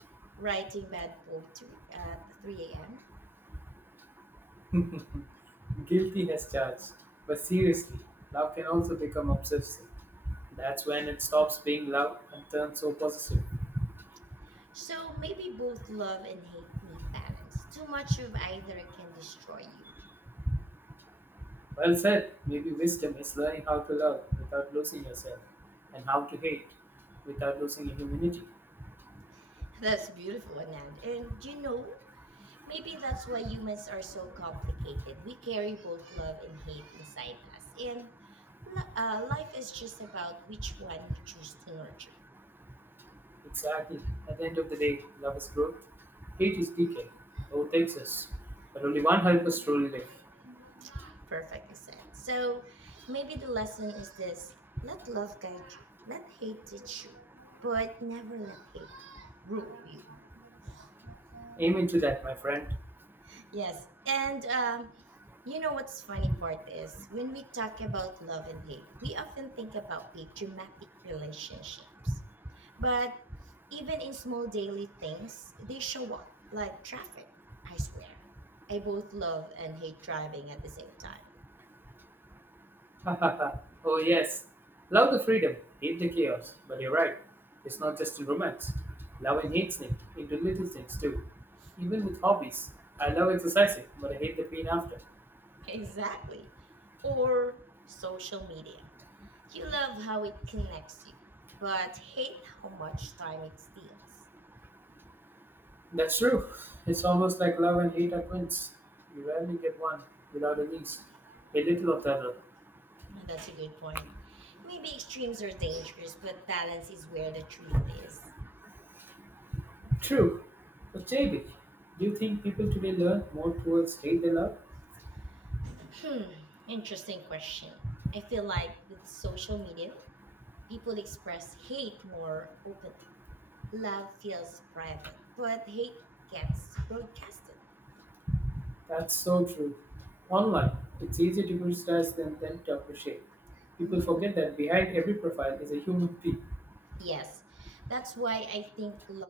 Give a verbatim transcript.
Writing bad poetry at three a m. Guilty as charged. But seriously, love can also become obsessive. That's when it stops being love and turns so possessive. So maybe both love and hate need balance. Too much of either can destroy you. Well said. Maybe wisdom is learning how to love without losing yourself, and how to hate without losing your humanity. That's beautiful, Anand. And you know, maybe that's why humans are so complicated. We carry both love and hate inside us. And li- uh, life is just about which one you choose to nurture. Exactly. At the end of the day, love is growth, hate is decay. Both exist, but only one helps us truly live. Perfectly said. So maybe the lesson is this: let love guide you, let hate teach you, but never let hate rule you. Amen to that, my friend. Yes. And um, you know what's funny part is when we talk about love and hate, we often think about big dramatic relationships. But even in small daily things, they show up like traffic, I swear. I both love and hate driving at the same time. Ha ha ha. Oh, yes. Love the freedom, hate the chaos. But you're right. It's not just in romance. Love and hate sneak into little things too. Even with hobbies. I love exercising, but I hate the pain after. Exactly. Or social media. You love how it connects you, but hate how much time it steals. That's true. It's almost like love and hate are twins. You rarely get one without at least a little of the other. That's a good point. Maybe extremes are dangerous, but balance is where the truth is. True. But J B, do you think people today learn more towards hate than love? Hmm, interesting question. I feel like with social media, people express hate more openly. Love feels private, but hate gets broadcasted. That's so true. Online, it's easier to criticize than, than to appreciate. People forget that behind every profile is a human being. Yes, that's why I think love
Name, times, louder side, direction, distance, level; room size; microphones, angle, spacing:
voice 1, 0.4-3.0 14.5-19.9 29.3-29.5 29.7-32.0 32.4-38.1 38.7-42.1 47.4-47.5 49.9-50.1 50.4-54.5 54.8-61.8 63.3-63.8 64.1-64.9 65.5-72.1 72.6-73.1 73.7-76.2 76.5-77.3 77.6-78.2 78.7-81.2 95.6-96.5 97.0-97.6 97.9-98.8 99.5-101.1 101.6-103.9 111.3-111.4 113.1-114.1 114.4-118.1 119.8-119.9 125.6-130.0 130.7-133.0 133.7-135.9 136.3-136.5 136.7-137.4 143.8-144.2 147.0-149.2, right 2 dB, 65° right, 1.9 m, -38 dB
voice 2, 5.9-6.8 7.3-7.8 8.3-9.6 10.6-12.1 12.5-13.4 21.8-24.2 24.5-25.4 26.1-26.6 27.4-28.4 43.6-44.0 44.4-45.7 46.4-47.0 47.5-48.2 48.8-50.0 61.6-62.6 66.2-66.3 83.1-83.6 83.8-84.3 84.9-86.4 86.7-87.2 87.7-88.5 89.2-89.9 90.2-91.2 91.8-92.5 93.0-94.9 105.9-106.5 106.9-108.7 109.2-110.0 110.3-111.0 111.5-112.3 117.7-117.8 120.0-120.4 120.9-121.4 122.0-124.5 138.9-139.7 140.3-140.8 141.1-143.2 143.8-146.4, right 1 dB, 10° right, 0.7 m, -29 dB
29.0 x 15.0 x 2.9 m
head